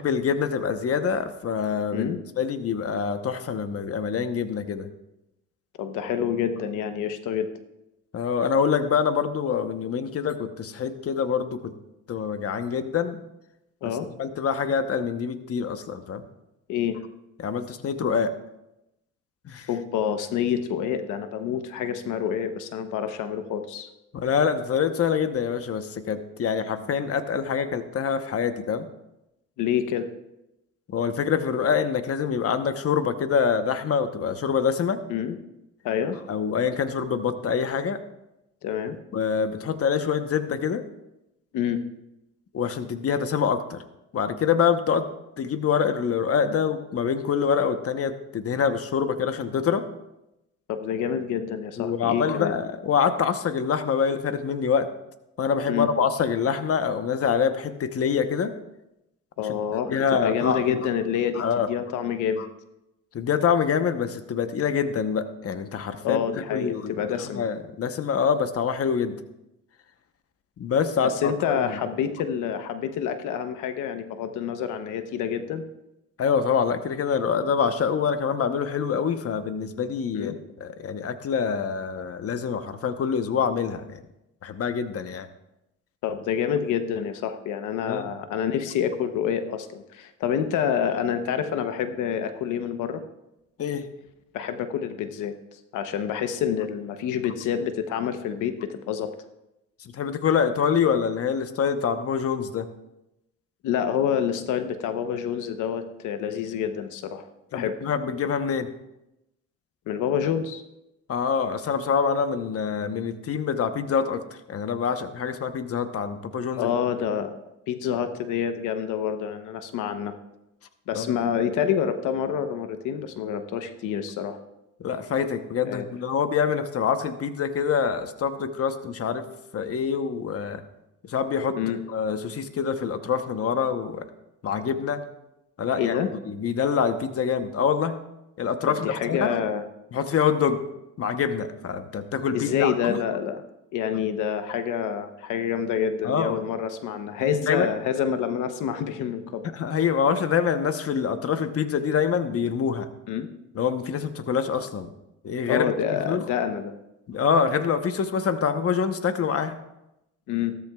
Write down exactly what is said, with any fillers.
الجبنة تبقى زيادة، امم. فبالنسبة لي بيبقى تحفة لما بيبقى مليان جبنة كده. طب ده حلو جدا يعني، قشطة جدا. اه انا اقول لك بقى، انا برضو من يومين كده كنت صحيت كده برضو كنت جعان جدا، بس اه. عملت بقى حاجة اتقل من دي بكتير اصلا، فاهم؟ ايه؟ يعني عملت صينية رقاق. هوبا، صينية رقاق! ده انا بموت في حاجة اسمها رقاق، بس انا ما بعرفش اعمله خالص. لا لا، دي طريقة سهلة جدا يا باشا، بس كانت يعني حرفيا اتقل حاجة اكلتها في حياتي، فاهم؟ ليه كده؟ هو الفكرة في الرقاق انك لازم يبقى عندك شوربة كده لحمة، وتبقى شوربة دسمة، امم. ايوه. او ايا كان شوربة بط اي حاجة، تمام. وبتحط عليها شوية زبدة كده، امم. وعشان تديها دسامة أكتر. وبعد كده بقى بتقعد تجيب ورق الرقاق ده، وما بين كل ورقة والتانية تدهنها بالشوربة كده عشان تطرى. طب ده جامد جدا يا صاحبي، ايه وعمال كمان؟ بقى وقعدت أعصج اللحمة بقى اللي خدت مني وقت، وأنا بحب وأنا امم. بعصج اللحمة أو نازل عليها بحتة ليا كده عشان اه، بتبقى تديها جامدة طعم. جدا اللي هي دي، بتديها اه طعم جامد. تديها طعم جامد، بس بتبقى تقيلة جدا بقى، يعني أنت حرفيا اه دي حقيقة، بتاكل بتبقى دسمة. لحمة دسمة، اه بس طعمها حلو جدا. بس قعدت بس انت أكتر. حبيت ال... حبيت الاكل اهم حاجة يعني، بغض النظر عن ان هي تقيلة جدا. ايوه طبعا، لا كده كده الرقاق ده بعشقه، وانا كمان بعمله حلو قوي، فبالنسبه لي امم. يعني اكله لازم حرفيا كل اسبوع اعملها، يعني بحبها جدا يعني. طب ده جامد جدا يا صاحبي، يعني اه انا انا نفسي اكل رقاق اصلا. طب انت، انا انت عارف انا بحب اكل ايه من بره؟ ايه. بحب اكل البيتزات، عشان بحس ان ال- مفيش بيتزات بتتعمل في البيت بتبقى ظابطة. بس بتحب تاكلها ايطالي ولا اللي هي الستايل بتاع بابا جونز ده؟ لا، هو الستايل بتاع بابا جونز دوت لذيذ جدا الصراحة، طب بحبه. بتجيبها بتجيبها منين؟ من بابا جونز. اه اصل انا بصراحه انا من من التيم بتاع بيتزا هات اكتر، يعني انا بعشق حاجه اسمها بيتزا هات عند بابا جونز. اه، ده بيتزا هات ديت جامدة برضه، ان انا اسمع عنها. بس اه ما يتهيألي جربتها مرة ولا مرتين، بس ما جربتهاش كتير الصراحة. لا فايتك بجد، آه، ان هو بيعمل اختراعات في البيتزا كده، ستافد كراست مش عارف ايه، وساعات بيحط امم. آه، سوسيس كده في الاطراف من ورا ومع جبنه. لا ايه يعني ده؟ بيدلع البيتزا جامد، اه والله. طب الاطراف دي نفسها حاجة. بيحط فيها هوت دوج مع جبنه، فانت بتاكل بيتزا ازاي ده؟ عنده. لا لا، يعني ده حاجة حاجة جامدة جدا، دي أول اه مرة أسمع عنها، هذا دايما. هذا ما لم نسمع به من قبل. هي ما اعرفش، دايما الناس في الاطراف البيتزا دي دايما بيرموها، امم. اللي هو في ناس ما بتاكلهاش اصلا، ايه غير اه، لو في ده صوص. ده أنا ده. اه غير لو في صوص مثلا بتاع بابا جونز تاكله معاه. امم.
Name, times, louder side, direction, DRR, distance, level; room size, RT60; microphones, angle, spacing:
voice 1, 0.0-2.1 2.4-4.9 8.1-11.8 12.1-13.2 13.8-16.3 17.4-18.3 19.4-19.7 24.1-28.9 30.9-35.0 36.3-38.0 39.1-40.8 42.5-43.8 44.1-45.1 45.4-49.9 51.8-54.9 55.4-58.6 59.9-60.9 61.3-61.7 62.4-62.5 63.1-69.2 70.6-71.3 71.7-71.8 76.2-80.3 80.6-84.0 84.4-85.3 87.8-88.1 93.6-93.9 99.8-102.7 107.5-108.7 111.1-116.7 120.9-121.2 124.8-129.3 129.5-130.6 131.0-131.6 131.9-134.1 134.4-135.0 135.6-136.0 136.3-138.0 138.4-139.4 139.9-140.6 141.0-143.0 146.0-146.4 147.2-147.7 149.5-152.9 153.5-154.9 155.2-156.3 157.1-159.6, left 7 dB, 50° left, 9 dB, 1.0 m, -25 dB
voice 2, 5.8-7.5 13.8-14.1 16.7-17.0 19.7-23.9 29.6-30.1 35.1-35.4 35.8-36.2 38.6-39.0 41.5-41.8 50.7-52.5 55.7-55.9 59.4-59.9 60.2-62.5 66.0-67.4 71.0-75.6 80.1-80.4 86.0-93.0 94.3-95.4 95.7-99.1 103.6-107.3 107.5-107.8 109.9-110.6 116.6-117.4 117.7-120.2 120.9-124.4 125.6-125.9 131.5-131.8 135.8-136.1 138.7-139.6 142.3-143.4 143.7-149.4 153.1-153.3 155.5-156.7 160.3-160.6, left 8 dB, 90° left, 8 dB, 0.9 m, -27 dB
16.0 x 13.5 x 2.3 m, 0.90 s
cardioid pair, 90°, 30 cm